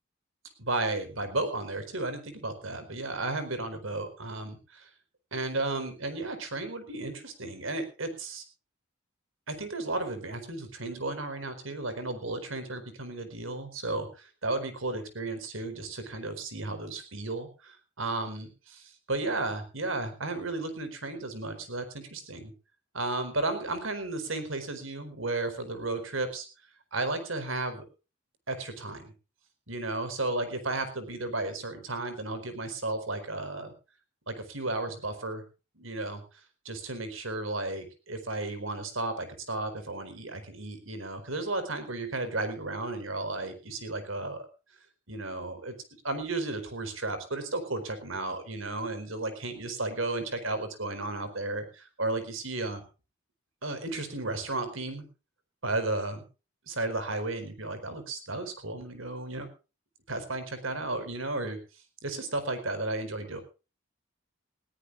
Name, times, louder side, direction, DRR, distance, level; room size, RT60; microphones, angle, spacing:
voice 1, 0.6-4.9 5.3-8.4 9.5-22.5 22.9-26.5 26.9-27.8 28.5-29.1 29.7-33.7 34.3-35.4 35.8-36.2 36.6-44.5 45.1-45.7 46.0-52.8 53.6-55.0 55.6-56.2 56.7-59.5 60.1-61.6 62.0-63.4, right 2 dB, 85° right, 9 dB, 4.5 m, -34 dB
20.0 x 17.5 x 2.5 m, 0.33 s
head